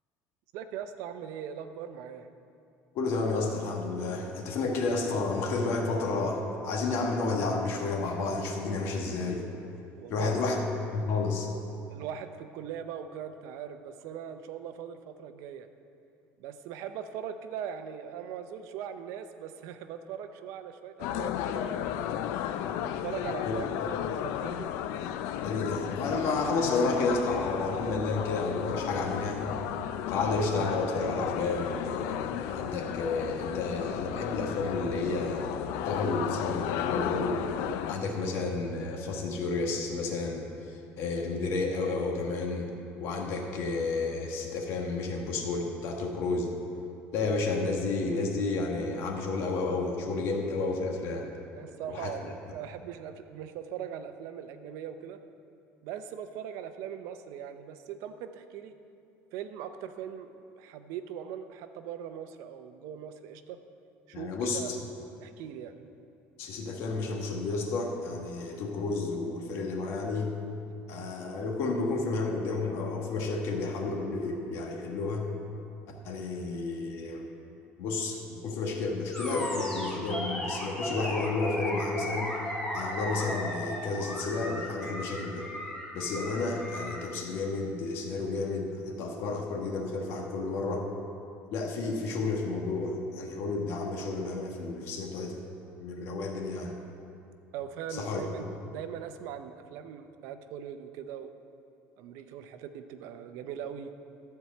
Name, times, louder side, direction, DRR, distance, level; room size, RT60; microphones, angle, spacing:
voice 1, 0.5-2.3 10.0-10.3 10.9-11.1 11.9-15.7 16.4-22.2 22.8-24.7 51.6-55.2 55.8-58.7 59.3-63.6 64.1-64.7 65.2-65.7 97.5-101.3 102.0-103.9, right 8 dB, 70° right, 9 dB, 0.6 m, -40 dB
voice 2, 2.9-9.4 10.1-10.6 10.9-11.5 23.4-23.5 25.4-29.4 30.1-35.5 35.8-37.4 37.9-42.7 43.0-46.5 47.1-51.3 51.9-52.1 64.1-64.8 66.4-70.3 70.9-75.3 76.0-77.2 77.8-82.4 82.7-85.5 85.9-90.9 91.5-95.4 95.8-96.8 97.9-98.2, left 3 dB, 60° left, 1 dB, 1.5 m, -31 dB
sound 1, 21.0-37.9, left 10 dB, 80° left, 0.5 m, -34 dB
Animal, 79.1-87.1, left 1 dB, 10° left, 1.8 m, -36 dB
13.0 x 4.7 x 7.7 m, 2.6 s
cardioid pair, 155°, 5 cm